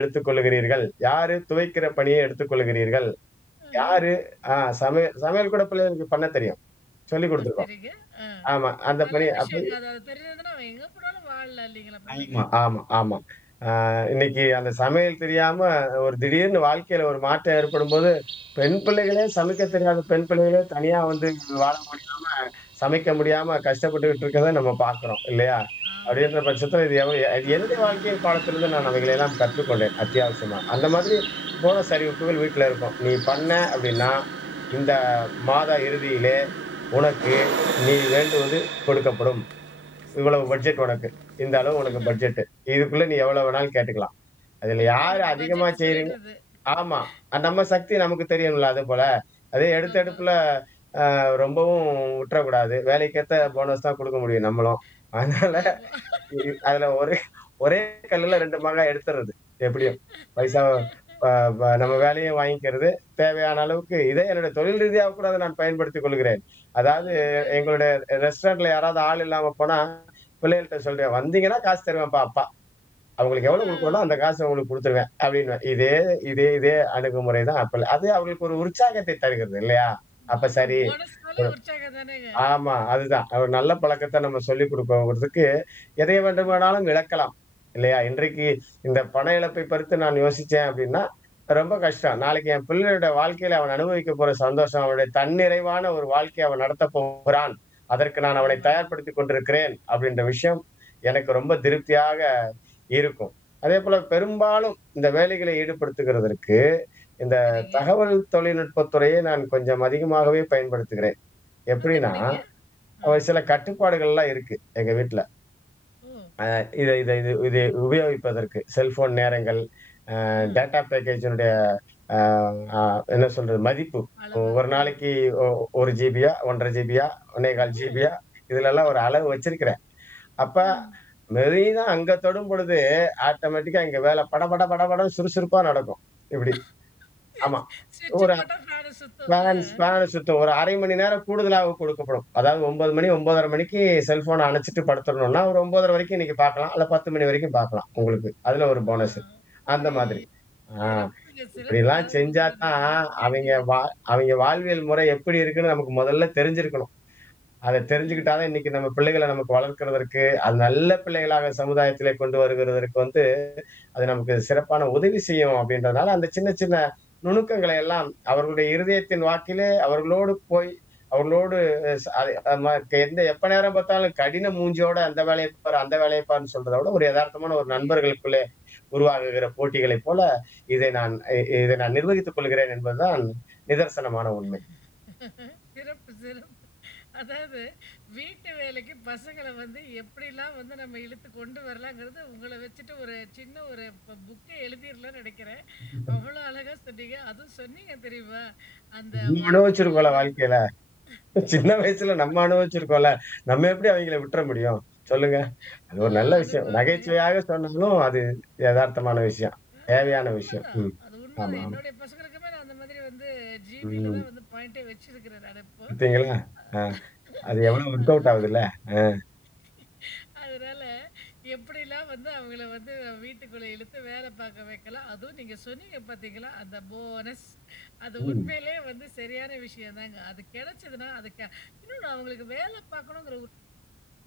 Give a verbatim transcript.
எடுத்துக் கொள்ளுகிறீர்கள்? யாரு துவைக்கிற பணியை எடுத்துக் கொள்ளுகிறீர்கள்? ம்ஹ்ம். யாரு ஆ சமையல் சமையல் கூட பிள்ளைகளுக்கு பண்ண தெரியும். சொல்லிக் அ குடுத்துருக்கோம். சரிங்க. அ. ஆமா. அந்த நல்ல பணி அப்படி விஷயங்க. அது அது தெரிஞ்சதுன்னா, அவன் எங்க போனாலும் வாழலாம் இல்லைங்களா ஆமா, பள்ளிக்கு? ஆமா, ஆமா. ஆ இன்னைக்கு அந்த சமையல் தெரியாம ஒரு திடீர்னு வாழ்க்கையில ஒரு மாற்றம் ஏற்படும்போது, பெண் பிள்ளைகளே சமைக்க தெரியாத பெண் பிள்ளைகளே தனியா வந்து வாழ முடியாம, சமைக்க முடியாம கஷ்டப்பட்டுக்கிட்டு இருக்கத நம்ம பார்க்கிறோம் இல்லையா? அப்படின்ற ஆமாங்க. பட்சத்தில இது எவ அது என்னுடைய வாழ்க்கை பாடத்திலிருந்து நான் அவைகளை எல்லாம் கற்றுக்கொண்டேன் அத்தியாவசியமா. அந்த மாதிரி போனஸ் அறிவிப்புகள் வீட்ல இருக்கும். நீ பண்ண அப்படின்னா, இந்த மாத இறுதியிலே உனக்கு நீ வேண்டுவது கொடுக்கப்படும். இவ்வளவு பட்ஜெட் உனக்கு. இந்த அளவு உனக்கு ம்ஹ்ம். பட்ஜெட். இதுக்குள்ள நீ எவ்வளவு வேணாலும் கேட்டுக்கலாம். அதுல யாரு என்னங்க அதிகமா பட்ஜெட் செய்றீங்க சொல்லிடுறது. ஆமா. அ நம்ம சக்தி நமக்கு தெரியும்ல அதேபோல. அதே எடுத்த ஆமா. எடுப்புல அ ரொம்பவும் விட்டுறக்கூடாது. வேலைக்கேத்த போனஸ் தான் குடுக்க முடியும் நம்மளும். அதனால ஆமா. இ அதுல ஒரே ஒரே கல்லுல ரெண்டு மாங்காய் எடுத்துறது. எப்படியும். பைசா ப ப நம்ம வேலையும் வாங்கிக்கிறது. தேவையான அளவுக்கு இதை என்னுடைய தொழில் ரீதியா கூட அத நான் பயன்படுத்திக் கொள்கிறேன். அதாவது சூப்பருங்க. எங்களுடைய ரெஸ்டாரண்ட்ல யாராவது ஆள் இல்லாம போனா, பிள்ளைகள்ட்ட சொல்றேன். வந்தீங்கன்னா காசு தருவேன்ப்பா அப்பா. அவங்களுக்கு எவ்வளவு குடுக்கணும்னோ அந்த காச உங்களுக்கு குடுத்துருவேன். அப்டின்னுவேன். இதே இதே இதே அணுகுமுறை தான் அப்ப அது அவங்களுக்கு ஒரு உற்சாகத்தை தருகிறது இல்லையா? அப்ப போ சரி. போனஸ்னாலே ஒரு உற்சாகம் தானேங்க. ஆமா. அதுதான். ஒரு நல்ல பழக்கத்த நம்ம சொல்லிக் குடுக்கறதுக்கு எதை வேண்டுமானாலும் இழக்கலாம். இல்லையா? இன்றைக்கு இந்த பண இழப்பை பறித்து நான் யோசிச்சேன் அப்டின்னா, ரொம்ப கஷ்டம். நாளைக்கு என் பிள்ளையோட வாழ்க்கையில அவன் அனுபவிக்க போற சந்தோஷம், அவனுடைய தன்னிறைவான ஒரு வாழ்க்கைய அவன் நடத்தப் போகிறான். அதற்கு நான் அவனை ஆமா. தயார்படுத்திக் கொண்டிருக்கிறேன் அப்டின்ற விஷயம் எனக்கு ரொம்ப திருப்தியாக இருக்கும். அதேபோல பெரும்பாலும் இந்த வேலைகளை ஈடுபடுத்துகிறதற்கு, இந்த சரிங்க. தகவல் தொழில்நுட்பத் துறையை நான் கொஞ்சம் அதிகமாகவே பயன்படுத்துகிறேன். அது எப்படின்னா, எப்படிங்க? ஒரு ம். சில கட்டுப்பாடுகள்லாம் இருக்கு எங்க வீட்ல. ஓ! அ இத இத இது இது உபயோகிப்பதற்கு. செல்போன் நேரங்கள், அ ம். டேட்டா பேக்கேஜினுடைய அ அ என்ன சொல்றது? மதிப்பு. அளவு. ஒரு ம். நாளைக்கு ஒ ஒரு ஜிபியா, ஒன்றரை ஜிபியா, ஒன்று கால் ஓ! ஜிபியா இதுலலாம் ஒரு அளவு வச்சிருக்கிறேன். அப்ப ம். மெயினா அங்க தொடும்பொழுது, ஆட்டோமேட்டிக்கா இங்க வேலை படபட படபடன்னு சுறுசுறுப்பா நடக்கும். இப்படி. ஆமா. ஸ்விட்ச் ஒரு போட்டா ஃபேன் சுத்தும். அ. ஃபேன் ஃபேன் சுத்தும். ஒரு அரை மணி நேரம் கூடுதலாக கொடுக்கப்படும். அதாவது ஒன்பது மணி ஒன்பதரை மணிக்கு செல்போன அணைச்சுட்டு படுத்துறணும்னா, ஒரு ஒன்பதரை வரைக்கும் இன்னைக்கு பார்க்கலாம். அல்ல பத்து மணி வரைக்கும் பார்க்கலாம் உங்களுக்கு. அதுல ஒரு ஆ. போனஸு. அந்த மாதிரி. ஏய் ஆ சிறப்புங்க, சிறப்பு. இப்படிலாம் செஞ்சா நீங்க தான் அவைங்க வா அவைங்க வாழ்வியல் முறை எப்படி இருக்குன்னு நமக்கு முதல்ல தெரிஞ்சிருக்கணும். அத தெரிஞ்சுக்கிட்டா தான் இன்னைக்கு நம்ம பிள்ளைகள நமக்கு வளர்க்கிறதற்கு, அது நல்ல பிள்ளைகளாக சமுதாயத்திலே கொண்டு வருகிறதற்கு வந்து, அது நமக்கு சிறப்பான உதவி செய்யும் அப்படின்றதுனால, அந்த சின்ன சின்ன நுணுக்கங்களை எல்லாம் அவர்களுடைய இருதயத்தின் வாக்கிலே அவர்களோடு போய், அவர்களோடு ஸ் அது ம எந்த எப்ப நேரம் பார்த்தாலும் கடின மூஞ்சியோட அந்த வேலைய பாரு, அந்த வேலைய பாருன்னு சொல்றத விட, ஒரு எதார்த்தமான ஒரு புரியுது. நண்பர்களுக்குள்ளே உருவாகுகிற போட்டிகளைப் போல, இதை நான் இ இதை நான் நிர்வகித்துக் கொள்கிறேன் என்பதுதான் நிதர்சனமான உண்மை. சிறப்பு, சிறப்பு. அதாவது வீட்டு வேலைக்கு பசங்கள வந்து எப்படிலாம் வந்து நம்ம இழுத்து கொண்டு வரலாங்கிறது உங்கள வச்சுட்டு ஒரு சின்ன ஒரு ப புக்கே எழுதிரலாம்னு நெனைக்கிறேன். அவ்வளோ அழகா சொன்னீங்க. அதுவும் சொன்னீங்க தெரியுமா? அந்த நம்ம வாழ்க்கையில அனுபவிச்சிருக்கோம்ல வந்து வாழ்க்கையில. சின்ன வயசுல நம்ம அனுபவிச்சிருக்கோம்ல. நம்ம எப்படி அவைங்கள விட்டுற முடியும்? சொல்லுங்க. அது ஒரு நல்ல விஷயம். அனுபவங்களையும் நகைச்சுவையாக சொன்னாலும் அது எதார்த்தமான விஷயம். ஆ தேவையான விஷயம். உண்மதான். ம். அது ஆமா, உண்மதான். ஆமா. என்னுடைய பசங்களுக்குமே நான் அந்த மாதிரி வந்து ஜிபில ம். தான் வந்து பாயிண்டே வச்சிருக்கிறேன் நான் இப்போ. பார்த்தீங்களா? அ அது எவ்வளவு ஒர்க் அவுட் ஆகுதுல்ல. அ. அதனால எப்படிலாம் வந்து அவங்கள வந்து வீட்டுக்குள்ள இழுத்து வேலை பார்க்க வைக்கலாம். அதுவும் நீங்க சொன்னீங்க பார்த்தீங்களா, அந்த போனஸ் அது ம். உண்மையிலேயே வந்து சரியான விஷயம் தாங்க. அது கிடைச்சதுன்னா, அது க இன்னொன்னு அவங்களுக்கு வேலை பார்க்கணுங்கிற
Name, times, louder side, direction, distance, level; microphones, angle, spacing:
voice 1, 0.0-3.2 3.7-6.6 7.1-7.7 8.4-9.7 12.1-18.2 18.6-25.7 26.1-34.2 34.7-36.5 36.9-39.5 40.1-41.0 41.4-42.3 42.7-44.1 44.6-46.1 46.7-49.2 49.5-50.6 50.9-54.8 55.1-55.8 56.6-59.3 59.6-60.0 60.4-60.9 61.2-66.4 66.7-70.0 70.4-72.5 73.2-80.0 80.3-80.9 81.4-81.5 82.3-87.3 87.7-91.1 91.5-97.6 97.9-100.6 101.0-102.5 102.9-103.3 103.6-106.9 107.2-111.1 111.7-112.4 113.0-115.3 116.4-121.8 122.1-124.1 124.3-128.2 128.5-130.8 131.3-136.0 136.3-136.6 137.4-137.6 138.1-138.4 139.3-149.1 149.7-150.2 150.7-151.1 151.7-156.9 157.6-166.9 167.2-170.8 171.1-178.5 178.9-180.4 180.7-183.4 183.7-184.6 195.9-196.2 199.1-200.7 201.4-204.8 205.1-209.6 209.9-210.9 211.4-211.8 213.8-214.2 215.9-216.4 216.7-217.0 217.5-219.2 228.2-228.5, left 1 dB, 15° left, 0.5 m, -22 dB
voice 2, 3.6-4.0 7.4-8.5 9.0-12.5 25.8-26.6 31.9-32.4 33.9-34.1 34.7-34.9 40.0-40.7 41.8-42.2 44.7-46.4 47.0-47.2 49.8-50.3 53.3-53.8 54.8-55.0 55.5-56.8 58.3-58.4 59.8-61.2 61.8-62.1 66.9-67.9 73.3-74.3 76.7-76.8 80.2-82.4 86.4-86.6 98.4-99.0 107.4-107.9 111.8-112.5 113.0-113.3 116.0-116.3 120.3-120.7 124.2-125.0 127.6-128.0 128.8-129.0 130.6-131.0 136.5-136.7 137.3-140.0 148.8-149.4 149.7-150.3 150.8-153.6 157.9-158.3 177.7-178.0 184.6-186.6 186.8-200.5 201.1-201.9 202.3-202.4 202.8-203.2 205.1-207.2 209.7-216.3 216.6-218.3 219.8-233.5, left 3 dB, 70° left, 6.9 m, -39 dB
sound 1, 17.5-36.2, right 6 dB, 30° right, 6.4 m, -39 dB
sound 2, 27.4-42.3, right 5 dB, 90° right, 0.7 m, -32 dB
head